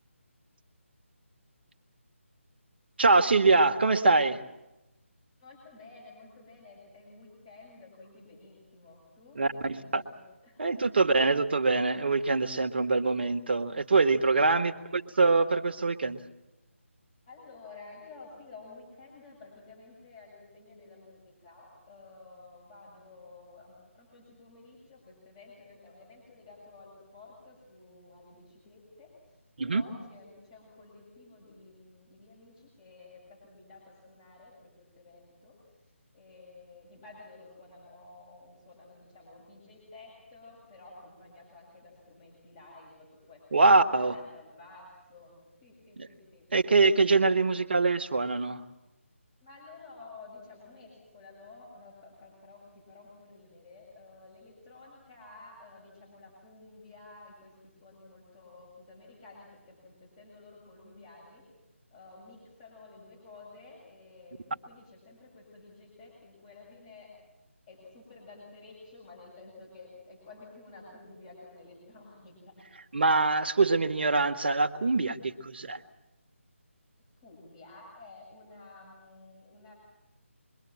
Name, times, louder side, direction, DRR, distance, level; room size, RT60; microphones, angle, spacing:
voice 1, 3.0-4.4 9.4-10.0 10.6-16.2 29.6-29.8 43.5-44.1 46.0-46.1 46.5-48.6 72.9-75.8, right 3 dB, 50° right, 7 dB, 1.5 m, -24 dB
voice 2, 5.4-11.0 14.4-14.8 17.3-46.6 49.4-61.4 61.9-67.1 67.7-72.6 77.0-79.7, left 3 dB, 25° left, -3 dB, 7.6 m, -52 dB
26.5 x 23.0 x 7.6 m, 0.98 s
figure-of-eight pair, 155°, 7 cm